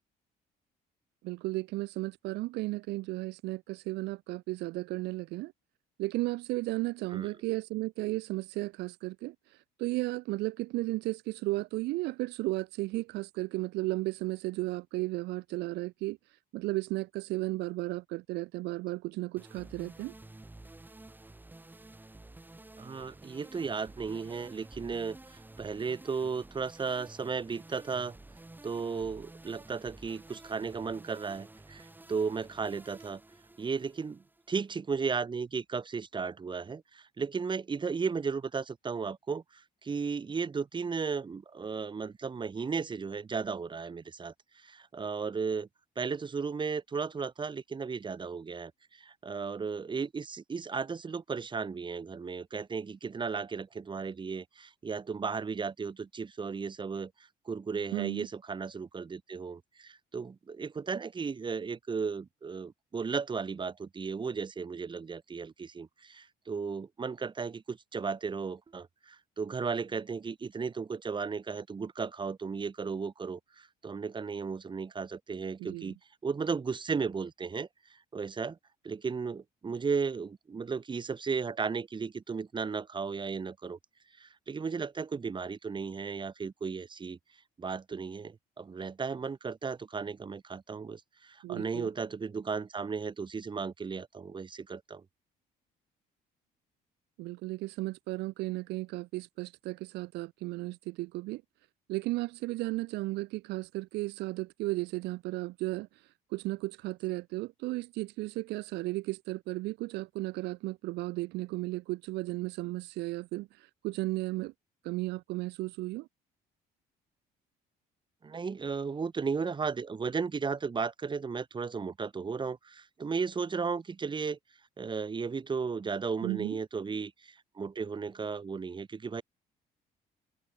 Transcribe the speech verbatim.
बिल्कुल, देखिए मैं समझ पा रहा हूँ कहीं न कहीं जो है स्नैक का सेवन आप काफ़ी ज़्यादा करने लगे हैं। लेकिन मैं आपसे भी जानना चाहूँगा हुँ। कि ऐसे में क्या ये समस्या है ख़ास करके, तो ये आप मतलब कितने दिन से इसकी शुरुआत हुई है या फिर शुरुआत से ही ख़ास करके मतलब लंबे समय से जो है आपका ये व्यवहार चला रहा है कि मतलब स्नैक का सेवन बार-बार आप करते रहते हैं, बार-बार कुछ न कुछ खाते रहते हैं? हाँ, ये तो याद नहीं है लेकिन पहले तो थोड़ा-सा समय बीतता था, तो लगता था कि कुछ खाने का मन कर रहा है, तो मैं खा लेता था। ये लेकिन ठीक-ठीक मुझे याद नहीं कि कब से स्टार्ट हुआ है। लेकिन मैं इधर ये मैं ज़रूर बता सकता हूँ आपको कि ये दो तीन अ, मतलब महीने से जो है ज़्यादा हो रहा है मेरे साथ। और पहले तो शुरू में थोड़ा-थोड़ा था लेकिन अब ये ज़्यादा हो गया है। और इ इस इस आदत से लोग परेशान भी हैं घर में, कहते हैं कि कितना ला के रखें तुम्हारे लिए, या तुम बाहर भी जाते हो तो चिप्स और ये सब कुरकुरे है, ये हुँ, सब खाना शुरू कर देते हो। तो एक होता है ना कि अ, एक अ, वो लत वाली बात होती है, वो जैसे मुझे लग जाती है हल्की-सी। तो मन करता है कि कुछ चबाते रहो अपना। तो घर वाले कहते हैं कि इतने तुमको चबाने का है तो गुटखा खाओ तुम, ये करो, वो करो। तो हमने कहा नहीं हम वो सब नहीं खा सकते हैं, जी। क्योंकि वो मतलब गुस्से में बोलते हैं वैसा। लेकिन मुझे मतलब कि ये सब से हटाने के लिए कि तुम इतना ना खाओ या ये ना करो। लेकिन मुझे लगता है कोई बीमारी तो नहीं है या फिर कोई ऐसी बात तो नहीं है। अब रहता है, मन करता है तो खाने का मैं खाता हूँ बस, और नहीं बिल्कुल। होता है तो फिर दुकान सामने है तो उसी से माँग के ले आता हूँ, वही से करता हूँ। बिल्कुल, देखिए समझ पा रहा हूँ कहीं न कहीं काफ़ी स्पष्टता के साथ आपकी मनोस्थिति को भी। लेकिन मैं आपसे भी जानना चाहूँगा कि ख़ास करके इस आदत की वज़ह से जहाँ पर आप जो है कुछ न कुछ खाते रहते हो, तो इस चीज़ की वज़ह से क्या शारीरिक स्तर पर भी कुछ आपको नकारात्मक प्रभाव देखने को मिले? कुछ वज़न में समस्या या फिर कुछ अन्य में कमी आपको महसूस हुई हो? नहीं अ, वो तो नहीं हो रहा। हाँ, द वज़न की जहाँ तक बात करें तो मैं थोड़ा-सा मोटा तो हो रहा हूँ। तो मैं ये सोच रहा हूँ कि चलिए अ, ये अभी तो ज़्यादा उम्र हुँ, नहीं हुँ। है तो अभी मोटे होने का वो नहीं है, क्योंकि भाई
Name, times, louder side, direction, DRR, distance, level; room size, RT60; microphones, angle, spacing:
voice 1, 1.2-5.5 6.0-16.2 16.5-20.1 57.9-58.3 75.6-75.9 91.4-91.9 97.2-101.4 101.9-105.9 106.3-114.5 114.8-116.1 126.2-126.6, right 20 dB, 80° right, 0.5 m, -34 dB
sound 1, 19.4-34.8, right 2 dB, 10° right, 3.9 m, -52 dB
voice 2, 22.8-28.2 28.6-33.2 33.6-45.7 46.0-57.1 57.5-76.0 76.2-78.6 78.8-83.8 84.2-87.2 87.6-95.0 118.2-124.4 124.8-129.2, right 5 dB, 30° right, 2.4 m, -35 dB
open air
cardioid pair, 110°, 17 cm